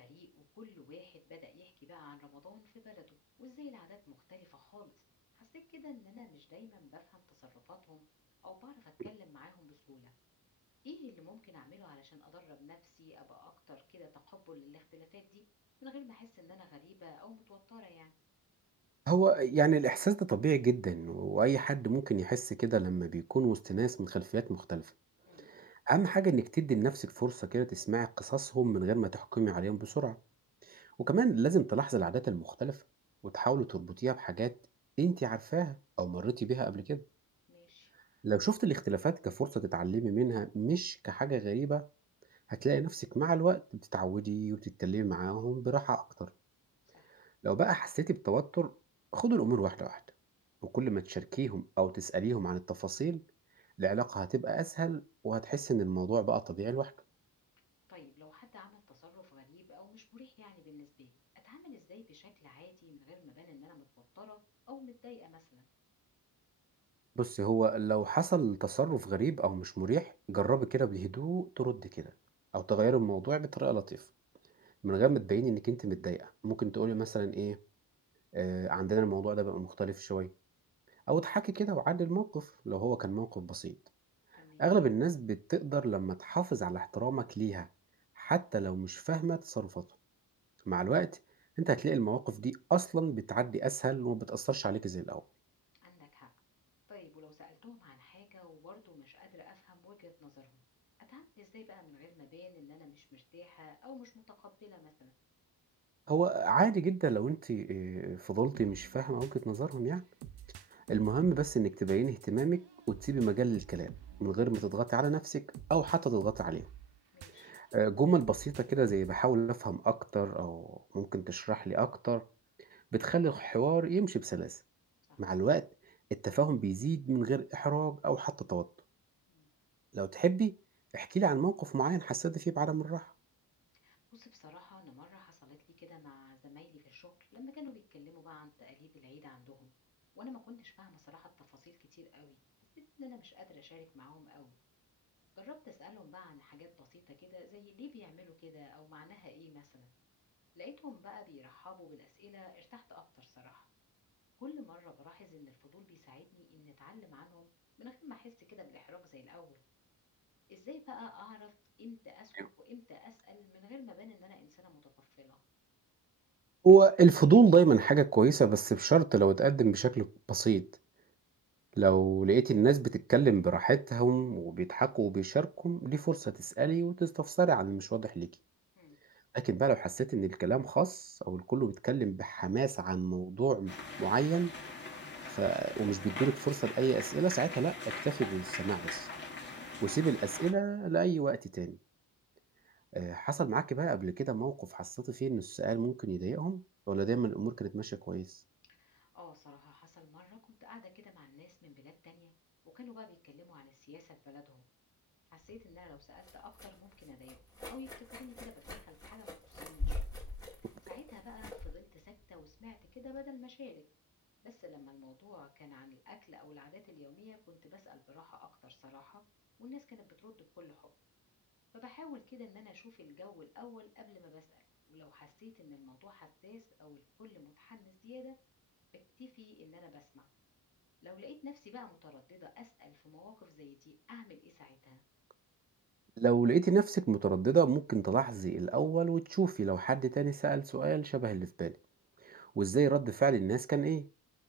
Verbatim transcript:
فريق وكل واحد بدأ يحكي بقى عن رمضان في بلده وإزاي العادات مختلفة خالص. حسيت كده إن أنا مش دايما بفهم تصرفاتهم أو بعرف أتكلم معاهم بسهولة. إيه اللي ممكن أعمله علشان أدرب نفسي أبقى أكتر كده تقبل للاختلافات دي من غير ما أحس إن أنا غريبة أو متوترة يعني؟ هو يعني الإحساس ده طبيعي جدًا، وأي حد ممكن يحس كده لمّا بيكون وسط ناس من خلفيات مختلفة. مم. أهم حاجة إنِّك تدّي لنفسِك فرصة كده تسمعي قصصهم من غير ما تحكمي عليهم بسرعة، وكمان لازم تلاحظي العادات المختلفة، وتحاولي تربطيها بحاجات أنتِ عارفاها أو مرّيتِ بيها قبل كده. ماشي. لو شُفتِ الاختلافات كفرصة تتعلمي منها مش كحاجة غريبة، هتلاقي نفسِك مع الوقت بتتعودي وبتتكلمي معاهم براحة أكتر. صح. لو بقى حسيتِ بتوتر، خدوا الأمور واحدة واحدة، وكل ما تشاركيهم أو تسأليهم عن التفاصيل، العلاقة هتبقى أسهل وهتحسي إن الموضوع بقى طبيعي لوحده. طيب لو حد عمل تصرف غريب أو مش مريح يعني بالنسبة لي أتعامل إزاي بشكل عادي من غير ما أبان إن أنا متوترة أو متضايقة مثلا؟ بُصّي، هو لو حصل تصرُّف غريب أو مش مريح، جرّبي كده بهدوء تردّي كده، أو تغيّري الموضوع بطريقة لطيفة، من غير ما تبيّني إنِّك أنتِ متضايقة. ممكن تقولي مثلًا إيه، آآ عندنا الموضوع ده بقى مختلف شوية، أو اضحكي كده وعدّي الموقف لو هو كان موقف بسيط. تمام. أغلب الناس بتقدر لمّا تحافظ على احترامك ليها، حتى لو مش فاهمة تصرفاتهم. مع الوقت أنت هتلاقي المواقف دي أصلًا بتعدّي أسهل وما بتأثّرش عليكِ زي الأول. عندك حق. طيب ولو سألتهم عن حاجة وبرضه مش قادرة أفهم وجهة نظرهم أتعامل إزاي بقى من غير ما أبان إن أنا مش مرتاحة أو مش متقبلة مثلا؟ هو عادي جدًا لو أنتِ آآ فضلتِ مش فاهمة وجهة نظرهم يعني، المهم بس إنِّك تبيّني اهتمامِك وتسيبي مجال للكلام، من غير ما تضغطي على نفسِك أو حتى تضغطي عليهم. ماشي. آآ جُمل بسيطة كده زي باحاول أفهم أكتر أو ممكن تشرح لي أكتر، بتخلّي الحوار يمشي بسلاسة. صح. مع الوقت التفاهم بيزيد من غير إحراج أو حتى توتر. مم. لو تحبي احكي لي عن موقف معيّن حسيتِ فيه بعدم الراحة. بص بصراحة أنا مرة حصلت لي كده مع زمايلي في الشغل لما كانوا بيتكلموا بقى عن تقاليد العيد عندهم، وأنا ما كنتش فاهمة صراحة التفاصيل كتير قوي. حسيت إن أنا مش قادرة أشارك معاهم قوي. جربت أسألهم بقى عن حاجات بسيطة كده زي ليه بيعملوا كده أو معناها إيه مثلا. لقيتهم بقى بيرحبوا بالأسئلة، ارتحت أكتر صراحة. كل مرة بلاحظ إن الفضول بيساعدني إن أتعلم عنهم من غير ما أحس كده بالإحراج زي الأول. إزاي بقى أعرف إمتى أسكت وإمتى أسأل من غير ما أبان إن أنا إنسانة متطفلة؟ هو الفضول دايمًا حاجة كويسة بس بشرط لو اتقدم بشكل بسيط. لو لقيتِ الناس بتتكلم براحتهم وبيضحكوا وبيشاركوا، دي فرصة تسألي وتستفسري عن اللي مش واضح ليكِ. مم. لكن بقى لو حسيتِ إن الكلام خاص أو الكل بيتكلم بحماس عن موضوع معين ف ومش بيدّي لِك فرصة لأي أسئلة، ساعتها لأ، اكتفي بالسماع بس، وسيبي الأسئلة لأي وقت تاني. آآ حصل معاكِ بقى قبل كده موقف حسيتِ فيه إن السؤال ممكن يضايقهم والّا دايمًا الأمور كانت ماشية كويس؟ آه صراحة حصل مرة كنت قاعدة كده مع الناس من بلاد تانية وكانوا بقى بيتكلموا عن السياسة في بلدهم. حسيت إن أنا لو سألت أكتر ممكن أضايقهم أو يفتكروني كده بتدخل في حاجة ما تخصنيش. ساعتها بقى فضلت ساكتة وسمعت كده بدل ما أشارك. بس لما الموضوع كان عن الأكل أو العادات اليومية كنت بسأل براحة أكتر صراحة، والناس كانت بترد بكل حب. فبحاول كده إن أنا أشوف الجو الأول قبل ما بسأل، ولو حسيت إن الموضوع حساس أو الكل متحمس زيادة بكتفي إن أنا بسمع. لو لقيت نفسي بقى مترددة أسأل في مواقف زي دي أعمل إيه ساعتها؟ لو لقيتِ نفسِك مترددة ممكن تلاحظي الأول وتشوفي لو حد تاني سأل سؤال شبه اللي في بالِك، وإزاي رد فعل الناس كان إيه.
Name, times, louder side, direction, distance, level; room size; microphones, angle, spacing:
voice 1, 0.0-4.9 5.3-8.0 8.4-10.1 10.8-15.4 15.8-18.1 25.3-25.5 37.5-37.9 46.9-47.1 57.9-61.1 61.4-63.8 64.2-64.4 64.7-65.7 84.3-84.7 95.8-96.3 96.9-100.6 101.1-105.1 117.1-117.5 125.1-125.3 129.3-129.5 133.8-139.7 140.1-142.4 143.0-144.5 145.4-149.9 150.6-153.6 154.4-157.5 157.8-159.6 160.5-165.4 178.8-179.0 198.8-202.3 202.7-204.6 205.3-207.4 207.7-210.0 210.8-213.8 214.4-219.2 219.6-220.9 221.7-224.6 224.9-228.4 229.2-230.3 231.0-235.0, left 5 dB, 50° left, 1.9 m, -53 dB
voice 2, 19.1-24.9 25.4-30.2 30.7-32.8 33.2-34.5 35.0-37.0 38.2-41.9 42.5-43.6 43.9-46.3 47.4-48.7 49.1-50.0 50.7-53.2 53.8-56.9 67.2-72.1 72.5-74.0 74.8-77.6 78.3-80.3 81.1-83.7 84.6-87.7 88.2-89.8 90.7-91.1 91.6-95.2 106.1-110.0 110.9-112.6 112.9-113.9 114.2-115.4 115.7-116.7 117.4-122.2 122.9-124.6 125.2-125.7 126.1-128.7 129.9-130.5 130.9-133.1 162.4-162.5 166.6-170.6 171.8-178.3 179.3-183.7 184.0-184.5 185.3-189.1 189.8-191.8 192.9-196.6 196.9-198.4 236.2-241.7 242.2-244.0, right 6 dB, 25° right, 0.3 m, -30 dB
sound 1, 108.5-117.8 118.2-119.3, right 10 dB, 85° right, 0.7 m, -50 dB
sound 2, 183.7-190.5, left 3 dB, 30° left, 1.7 m, -43 dB
sound 3, 205.4-213.2, left 2 dB, 10° left, 1.9 m, -43 dB
8.2 x 4.7 x 3.1 m
wide cardioid pair, 130°, 38 cm